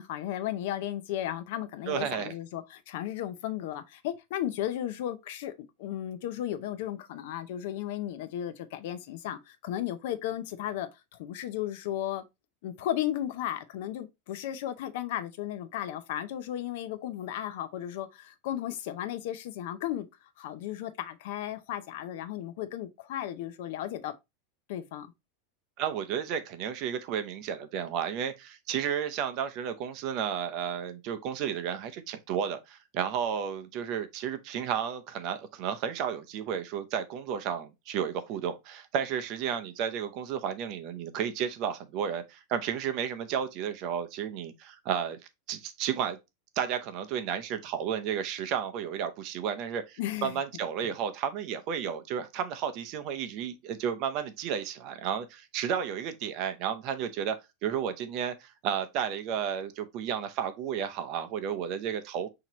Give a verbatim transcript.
好，他在问你要链接，然后他们可能也想就对。是说尝试这种风格。诶，那你觉得就是说是嗯，就是说有没有这种可能啊，就是说因为你的这个这改变形象，可能你会跟其他的同事就是说，嗯，破冰更快，可能就不是说太尴尬的，就是那种尬聊，反而就是说因为一个共同的爱好，或者说共同喜欢的一些事情啊，更好地就是说打开话匣子，然后你们会更快地就是说了解到对方。啊，我觉得这肯定是一个特别明显的变化。因为其实像当时的公司呢，呃，就是公司里的人还是挺多的，然后就是其实平常可能可能很少有机会说在工作上去有一个互动。但是实际上你在这个公司环境里呢，你可以接触到很多人，但平时没什么交集的时候，其实你呃，尽尽管大家可能对男士讨论这个时尚会有一点儿不习惯，但是慢慢久了以后，他们也会有就是他们的好奇心会一直一就慢慢地积累起来。然后直到有一个点，然后他就觉得比如说我今天，呃，带了一个就不一样的发箍也好啊，或者我的这个头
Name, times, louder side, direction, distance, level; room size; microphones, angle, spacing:
voice 1, 0.0-10.9 11.2-12.2 12.6-20.1 20.4-24.1 24.7-25.1 50.0-50.4 50.8-50.9, left 12 dB, 60° left, 0.5 m, -35 dB
voice 2, 1.9-2.3 25.8-45.2 45.5-46.2 46.6-62.3, right 8 dB, 40° right, 0.6 m, -32 dB
5.7 x 2.8 x 2.9 m
supercardioid pair, 165°, 0 cm